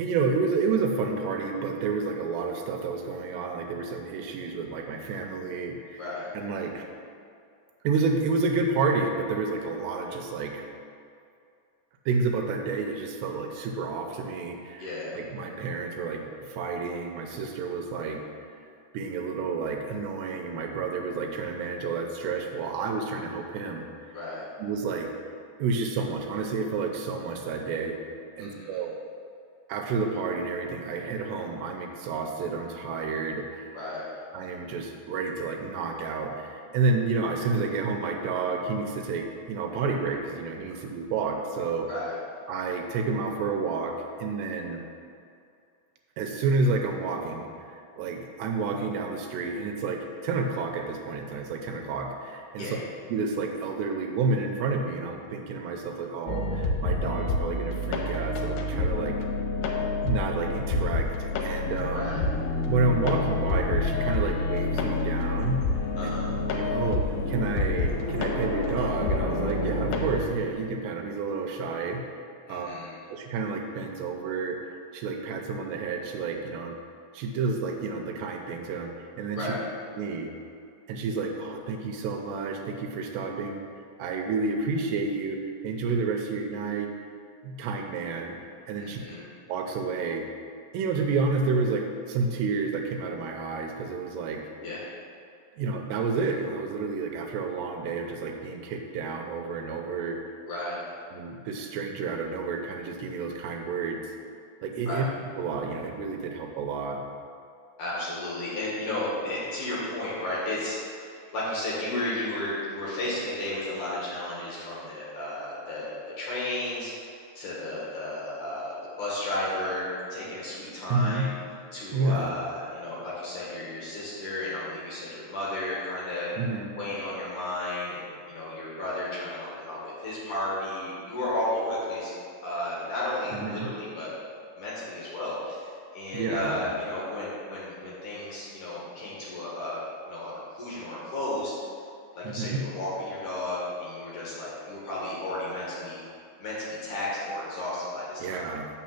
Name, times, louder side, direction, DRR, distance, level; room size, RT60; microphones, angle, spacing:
voice 1, 0.0-6.8 7.8-10.6 12.1-18.2 18.9-24.1 24.6-25.1 25.6-28.0 28.4-28.9 29.7-33.8 34.3-41.9 42.5-44.8 46.2-52.8 53.1-59.2 59.8-62.0 62.7-65.6 66.0-66.1 66.6-72.0 72.5-72.7 73.1-76.8 77.1-79.5 80.0-80.3 80.9-83.6 84.0-85.4 85.6-86.9 87.4-88.4 88.7-89.0 89.5-90.3 90.7-94.4 95.6-100.2 101.1-104.1 104.6-105.1 105.4-107.0 120.9-121.3 121.9-122.3 126.4-126.7 133.3-133.7 136.1-136.7 142.2-142.6 148.2-148.7, right 4 dB, 80° right, 3 dB, 2.7 m, -30 dB
voice 2, 6.0-6.3 14.8-15.2 24.1-24.4 28.4-28.8 33.7-34.0 41.9-42.1 52.6-52.8 61.9-62.2 66.0-66.3 72.5-72.9 79.3-79.6 88.8-89.2 94.6-94.8 100.5-100.8 104.9-105.1 107.8-121.3 121.7-126.3 126.8-132.1 132.4-134.1 134.6-139.8 140.0-141.5 142.1-146.0 146.4-148.5, left 1 dB, 60° left, -7 dB, 2.6 m, -33 dB
Lo-fi Music Guitar (loop version), 56.3-70.2, left 2 dB, 80° left, 2.9 m, -28 dB
sound 1, 60.5-70.5, left 1 dB, 35° left, 1.5 m, -39 dB
7.3 x 6.1 x 5.8 m, 2.4 s
omnidirectional pair, 5.0 m